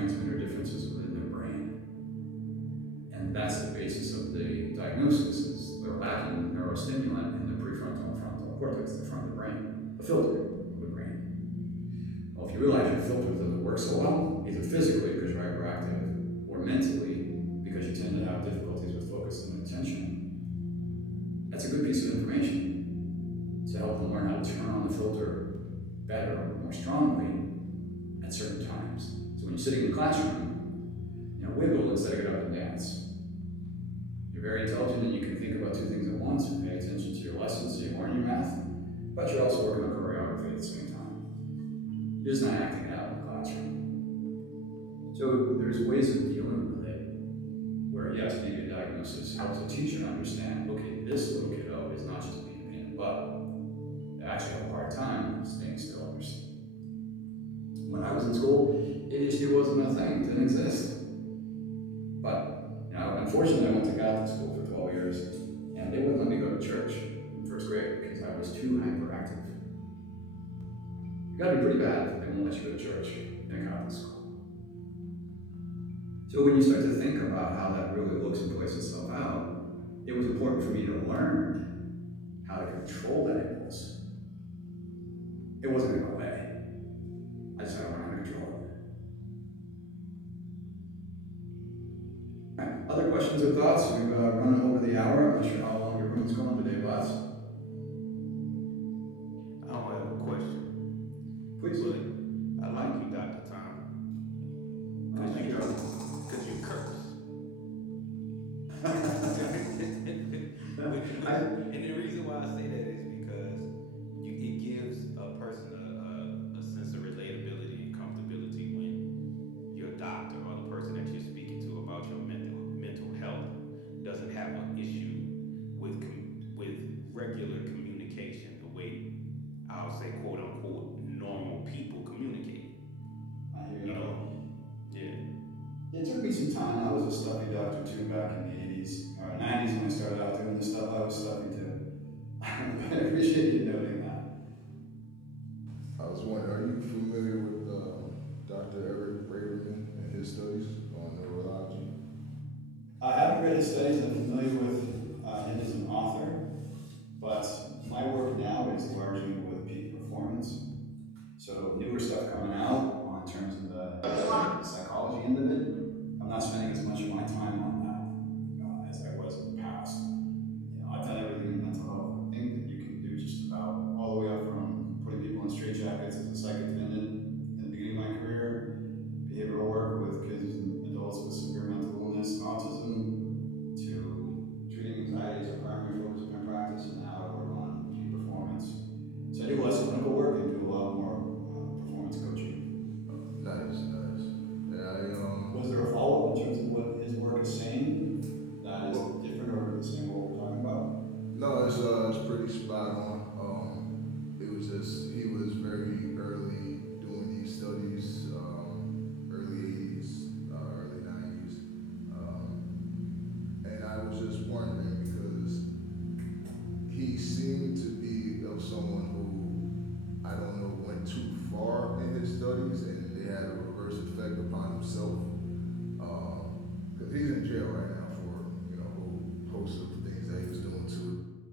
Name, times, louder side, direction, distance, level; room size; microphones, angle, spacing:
voice 1, 0.0-1.6 3.1-9.6 10.0-10.4 10.7-11.1 12.3-16.0 16.5-17.2 17.6-20.1 21.5-22.7 23.7-25.4 26.1-27.3 28.2-29.1 29.4-30.5 31.4-33.0 34.3-38.5 39.2-41.1 42.2-43.6 45.1-47.0 47.9-53.2 54.2-56.4 57.9-60.9 62.2-62.5 62.9-65.4 65.7-67.1 67.3-69.4 71.3-74.2 76.3-79.5 80.1-81.7 82.4-83.9 85.6-86.5 87.6-88.6 92.6-97.2 101.6-101.8 102.7-103.0 105.1-105.7 108.7-109.4 110.8-111.5 133.5-134.1 135.9-141.7 142.4-144.5 153.0-156.9 157.2-160.6 161.4-164.0 164.8-165.6 166.2-168.0 168.6-170.0 170.7-174.8 175.1-177.1 177.6-178.6 179.3-183.0 183.8-184.3 184.7-188.8 189.3-192.6 195.5-198.0 198.6-199.0 199.2-200.8, equal, 40° right, 1.1 m, -32 dB
voice 2, 43.8-44.2 45.5-45.7 47.5-47.8 48.1-48.2 50.4-50.6 59.7-59.9 64.1-64.2 96.6-97.1 98.4-98.9 100.1-100.2 102.3-102.5 102.8-102.9 105.1-105.2 112.4-112.5 118.6-118.9 164.0-164.5 167.6-167.8 169.9-170.4 173.4-174.0 174.6-174.7 176.6-176.8 189.3-189.5 194.2-194.3 196.6-196.7 200.7-200.9 205.8-206.0 215.2-215.5 224.9-225.0, right 6 dB, 80° right, 0.8 m, -34 dB
voice 3, 99.6-100.7 101.8-102.0 102.6-103.8 105.2-105.5 106.3-107.1 109.3-111.3 111.7-113.7 114.2-119.0 119.7-123.4 123.8-125.2 125.8-126.2 126.5-129.0 129.7-132.6 133.8-134.2 134.8-135.2, left 3 dB, 50° left, 0.6 m, -42 dB
sound 1, 104.1-104.2 105.4-107.0 108.7-110.0, equal, 5° left, 0.7 m, -48 dB
voice 4, 145.7-152.4 193.1-195.6 198.4-199.1 201.3-203.9 204.3-212.7 213.6-215.6 216.2-219.5 220.2-225.3 226.0-231.1, right 2 dB, 55° right, 0.5 m, -38 dB
2.9 x 2.5 x 4.0 m
cardioid pair, 155°, 32 cm